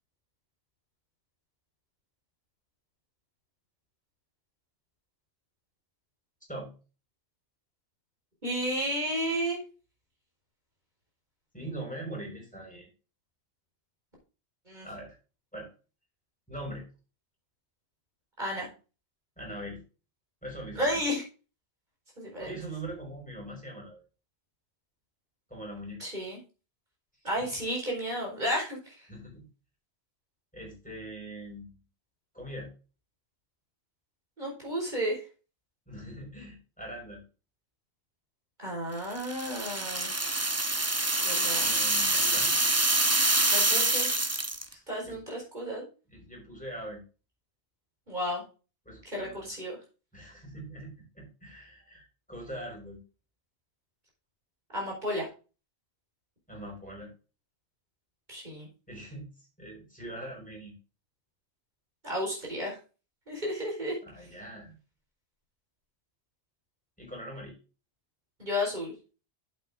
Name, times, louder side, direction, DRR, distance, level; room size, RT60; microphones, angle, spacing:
voice 1, 8.4-9.6 14.7-14.9 18.4-18.7 20.8-21.2 22.2-22.5 26.0-26.4 27.2-29.1 34.4-35.2 38.6-40.1 41.2-41.7 43.5-44.1 44.9-45.8 48.1-48.4 49.0-49.8 54.7-55.3 58.3-58.7 62.0-62.8 63.3-64.0 68.4-68.9, equal, 45° right, -2 dB, 4.8 m, -32 dB
voice 2, 11.5-12.9 14.8-15.1 15.5-15.7 16.5-16.8 19.4-19.8 20.4-21.0 22.4-24.0 25.5-26.0 27.4-27.5 29.1-29.5 30.5-31.8 32.3-32.7 35.9-37.2 41.6-42.5 45.0-45.2 46.1-47.0 48.8-49.5 50.1-53.0 56.5-57.1 58.9-59.3 59.6-60.7 64.0-64.8 67.0-67.6, right 1 dB, 5° left, -2 dB, 6.0 m, -42 dB
sound 1, 39.2-44.7, right 2 dB, 15° right, 0.8 m, -26 dB
8.5 x 8.2 x 3.6 m, 0.33 s
omnidirectional pair, 1.1 m